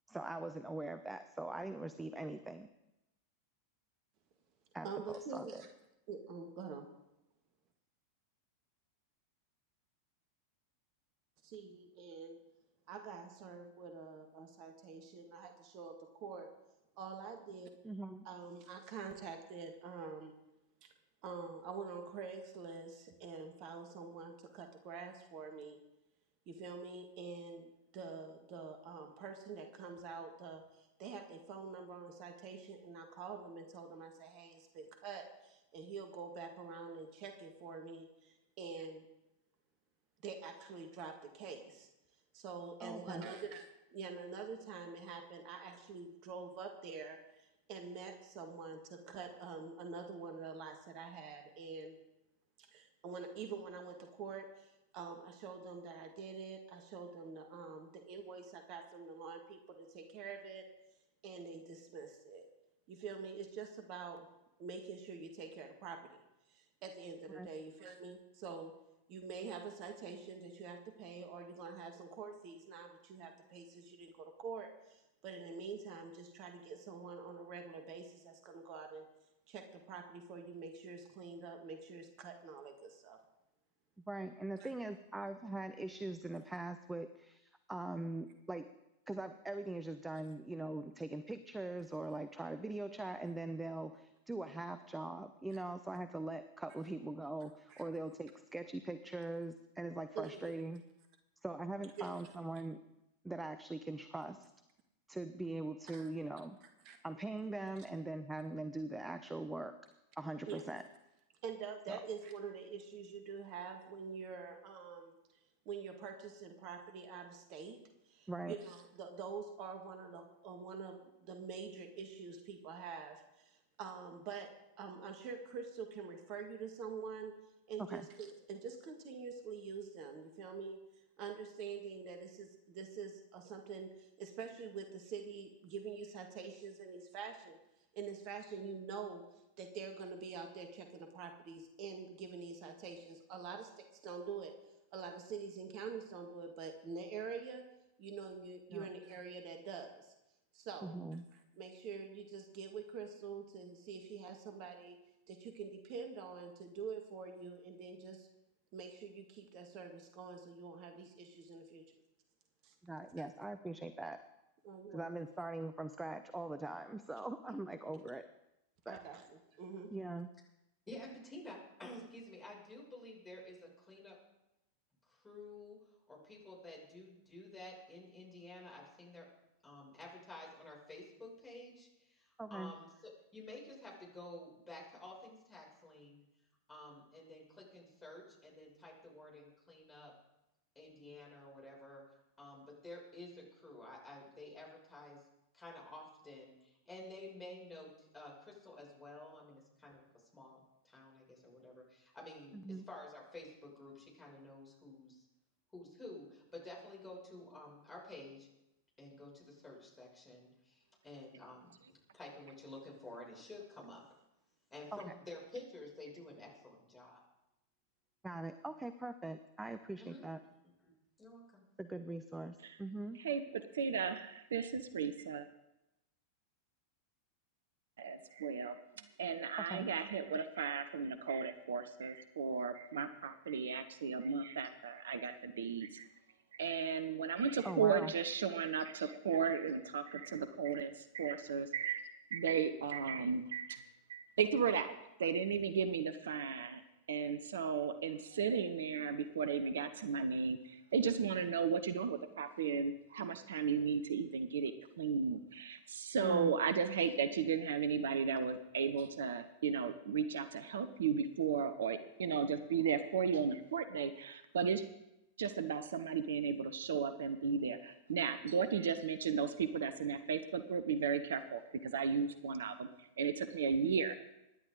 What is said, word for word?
So I wasn't aware of that. So I didn't receive anything at the Um, the post thing office. that, yeah, um, go ahead on. See, and I got served with a, a citation. I had to show up to court. All I did, Mm-hmm. um, I contacted, um, um, I went on Craigslist and found someone to cut the grass for me. You feel me? And the the um, person that comes out, the they have their phone number on the citation, and I called them and told them, I said, hey, it's been cut, and he'll go back around and check it for me. And they actually dropped the case. So, and Okay. another, yeah, and another time it happened, I actually drove up there and met someone to cut um, another one of the lots that I had. And when even when I went to court, um, I showed them that I did it. I showed them the um, the invoice I got from the lawn people to take care of it, and they dismissed it. You feel me? It's just about making sure you take care of the property at the end of the Right. day. You feel me? So you may have a citation that you have to pay, or you're gonna have some court fees now that you have to pay since you didn't go to court. But in the meantime, just try to get someone on a regular basis that's gonna go out and check the property for you, make sure it's cleaned up, make sure it's cut and all that good stuff. Right. And the thing is, I've had issues in the past with, um, like, because I've everything is just done, you know, taking pictures or like try to video chat, and then they'll do a half job, you know. So I had to let a couple of people go, or they'll take sketchy pictures, and it's like frustrating. So I haven't found someone that I actually can trust to be able to, you know, I'm paying them and then having them do the actual work one hundred percent. And that, that So, is one of the issues you do have when you're um, when you're purchasing property out of state. You right. know, th- those are one of the uh, one of the major issues people have. Um, but um, I'm sure Crystal can refer you to someone and Okay. just and just continuously use them. You feel me? Understanding that this is this is uh, something, especially with the city giving you citations in these fashion in this fashion, you know that they're going to be out there checking the properties and giving these citations. A lot of states don't do it. A lot of cities and counties don't do it. But in the area, you know, you, you're in Yeah. the area that does. So hmm make sure you just get with Crystal to see if she has somebody that you can depend on to do it for you, and then just make sure you keep that service going so you won't have these issues in the future. Got it. Yes, I appreciate that Oh, you're because I've welcome. been starting from scratch all the time. So I'm like over it. I But got you. Mm-hmm. yeah. Yeah, and Bettina, excuse me, I do believe there is a cleanup crew or people that do do that in Indiana. I've seen their um, advertised on our Facebook page. Okay. Um, so you may just have to go back to All Things Tax Lien, um, and then click in search and then type the word in cleanup Indiana or whatever. Um, but there is a crew. I, I they advertise kind of often, and they may know uh, Crystal as well. I mean, it's kind of a small town, I guess, or whatever. I mean, as hmm far as our Facebook group, she kind of knows who's who's who. But definitely go to um, our page and go to the search section and um, type in what you're looking for, and it should come up. And Okay. from their pictures, they do an excellent job. Got it. Okay. Perfect. I appreciate hmm that. You're welcome. It's a good resource. hmm Hey, Bettina, this is Risa as well. And I Okay. got hit with a fine from the code enforcement for my property actually a month after I got the deeds. And when I went to Oh court, wow. just showing up to court and talking to the code enforcers, they um they threw it out. They didn't even give me the fine. And so in sitting there before they even got to my name, they just want to know what you're doing with the property and how much time you need to even get it clean. So Mm. I just hate that you didn't have anybody that was able to, you know, reach out to help you before, or, you know, just be there for you on the court day. But it's just about somebody being able to show up and be there. Now, Dorothy just mentioned those people that's in that Facebook group. Be very careful, because I used one of them, and it took me a year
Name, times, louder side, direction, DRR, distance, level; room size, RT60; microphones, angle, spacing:
voice 1, 0.1-2.7 4.7-5.6 17.8-18.3 42.8-43.3 67.4-67.5 84.1-88.7 89.1-100.8 101.4-102.8 103.2-104.5 105.1-106.6 107.0-109.8 110.2-110.8 111.9-112.0 118.3-118.6 127.9-128.0 148.7-148.9 150.8-151.3 162.8-164.2 164.9-168.3 168.9-169.0 169.9-170.3 182.4-182.7 202.5-202.8 218.2-220.4 221.8-223.2 229.6-229.9 237.6-238.1 256.2-256.5, right 2 dB, 10° right, 10 dB, 0.8 m, -42 dB
voice 2, 4.8-5.7 6.1-6.9 11.4-12.4 12.9-16.5 17.0-17.7 18.3-20.3 20.8-20.9 21.2-25.8 26.5-39.1 40.2-41.9 42.3-51.9 52.6-60.6 61.2-62.5 62.9-64.3 64.6-66.0 66.5-68.7 69.1-79.0 79.5-83.2 84.6-84.7 97.7-97.8 100.1-100.5 102.0-102.3 105.9-106.1 106.8-107.0 110.5-110.7 111.4-115.1 115.7-117.8 118.1-124.5 124.8-127.3 127.7-130.8 131.2-137.6 137.9-139.2 139.6-144.5 144.9-147.6 148.0-150.1 150.5-151.0 151.3-155.0 155.3-158.3 158.7-161.8 162.6-162.7 164.6-165.1 168.9-169.9, right 5 dB, 40° right, 5 dB, 1.9 m, -47 dB
voice 3, 170.9-174.2 175.1-175.8 176.1-179.3 179.6-186.2 186.7-190.1 190.7-192.0 192.4-195.2 195.5-200.0 200.3-205.2 205.7-208.5 209.0-211.8 212.1-214.0 214.7-217.2 220.0-220.7 221.2-221.6, left 1 dB, 10° left, -2 dB, 6.6 m, -52 dB
voice 4, 223.2-225.5 228.0-228.8 229.2-236.1 236.5-242.0 242.3-243.8 244.1-246.8 247.1-264.8 265.4-274.1, right 6 dB, 65° right, 12 dB, 0.8 m, -35 dB
25.5 x 11.0 x 3.9 m, 0.89 s
figure-of-eight pair, 90°, 0 cm